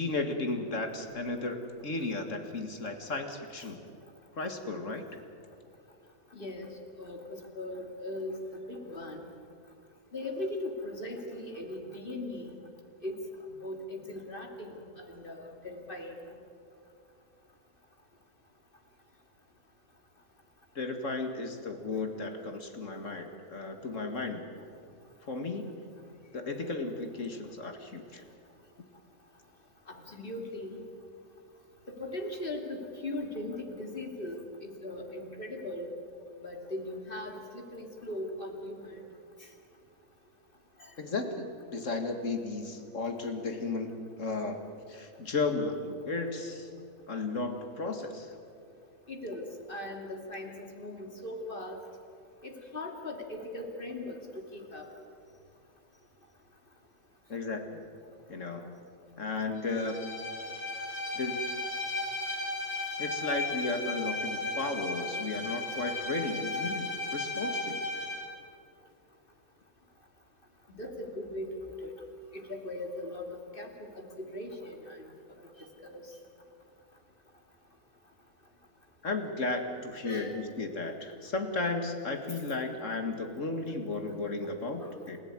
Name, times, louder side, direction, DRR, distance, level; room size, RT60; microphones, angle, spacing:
voice 1, 0.0-3.8 4.4-5.0 20.8-24.4 25.3-25.7 26.3-28.2 41.0-44.6 44.9-46.7 47.1-48.3 57.3-57.8 58.3-58.8 59.2-60.3 61.1-61.5 63.0-67.8 79.0-85.2, left 3 dB, 55° left, 6 dB, 2.3 m, -34 dB
voice 2, 6.3-9.3 10.1-12.6 13.0-13.2 13.6-16.2 29.9-30.8 31.9-35.9 36.4-39.0 40.8-40.9 49.1-51.8 52.4-54.9 66.5-66.6 70.7-71.5 71.8-71.9 72.3-75.1 75.6-76.0 80.0-80.5 84.8-84.9, left 1 dB, 35° left, 3 dB, 2.9 m, -39 dB
Bowed string instrument, 59.6-68.3, left 2 dB, 85° left, 3.2 m, -35 dB
28.0 x 16.0 x 9.7 m, 2.5 s
omnidirectional pair, 1.5 m